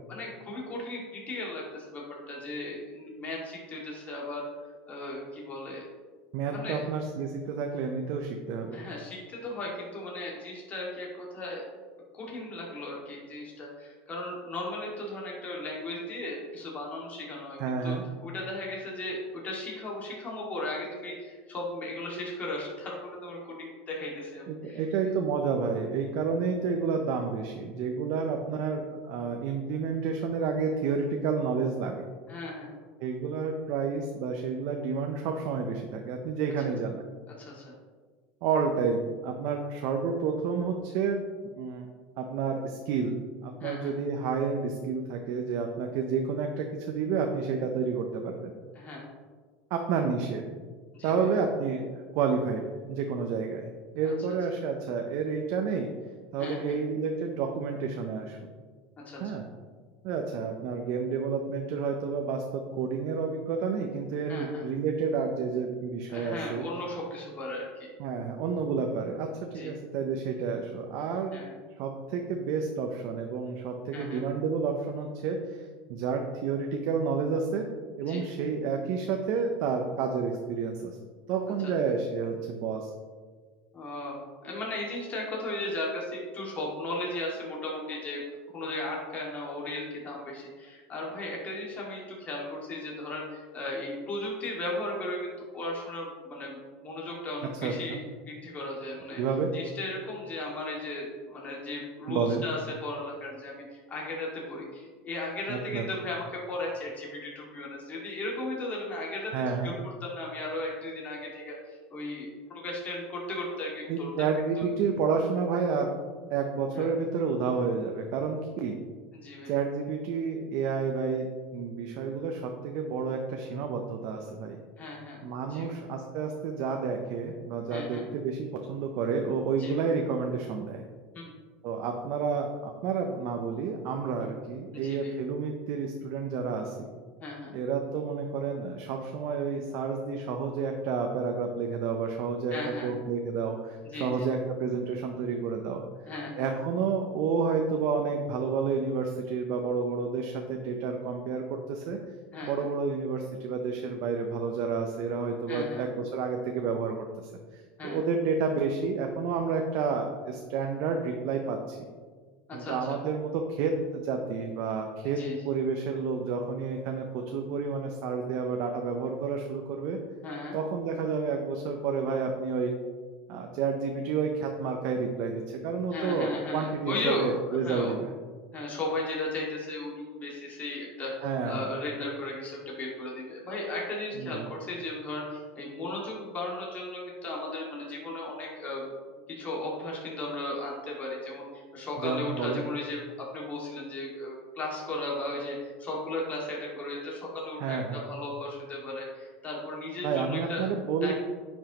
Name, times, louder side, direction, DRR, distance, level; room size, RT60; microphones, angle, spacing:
voice 1, 0.1-4.4 4.9-5.8 6.5-6.8 8.7-11.6 12.1-18.0 18.2-24.8 32.3-32.7 37.3-37.7 43.6-44.0 48.7-49.1 50.9-51.3 54.0-54.1 56.4-56.8 59.0-59.2 64.3-64.6 66.1-67.9 69.5-69.7 71.3-71.6 73.9-74.2 78.0-78.2 81.6-81.7 83.7-88.2 88.5-98.0 98.3-99.2 99.5-109.3 109.6-109.7 110.0-114.3 116.7-116.9 119.1-119.5 124.8-125.7 127.7-128.0 129.6-129.8 131.1-131.3 134.2-134.4 134.7-135.1 137.2-137.5 142.5-142.9 143.8-144.3 146.1-146.5 152.3-152.7 155.5-155.8 157.8-158.0 162.5-163.0 165.1-165.4 170.2-170.6 175.9-177.9 178.5-188.8 189.3-193.0 193.3-200.7 201.0-201.1, left 1 dB, 30° left, -3 dB, 2.1 m, -36 dB
voice 2, 6.3-8.8 17.6-18.0 24.5-32.1 33.0-37.0 38.4-41.2 41.6-41.9 42.2-43.2 43.4-48.6 49.7-50.4 51.0-55.9 56.3-58.5 59.2-59.4 60.0-66.6 68.0-71.4 71.8-77.7 78.0-81.0 81.3-82.9 97.6-98.0 99.2-99.5 102.1-102.4 105.5-105.8 109.3-109.7 113.9-116.0 116.3-118.8 119.5-124.6 125.2-130.8 131.6-136.9 137.5-142.6 142.8-145.8 146.3-152.0 152.4-161.9 162.5-165.2 165.4-170.0 170.5-172.7 173.3-178.1 181.2-181.6 184.2-184.5 192.0-192.6 197.6-198.0 200.0-201.1, right 5 dB, 60° right, 3 dB, 0.8 m, -30 dB
9.7 x 5.5 x 3.0 m, 1.5 s
supercardioid pair, 120°, 5 cm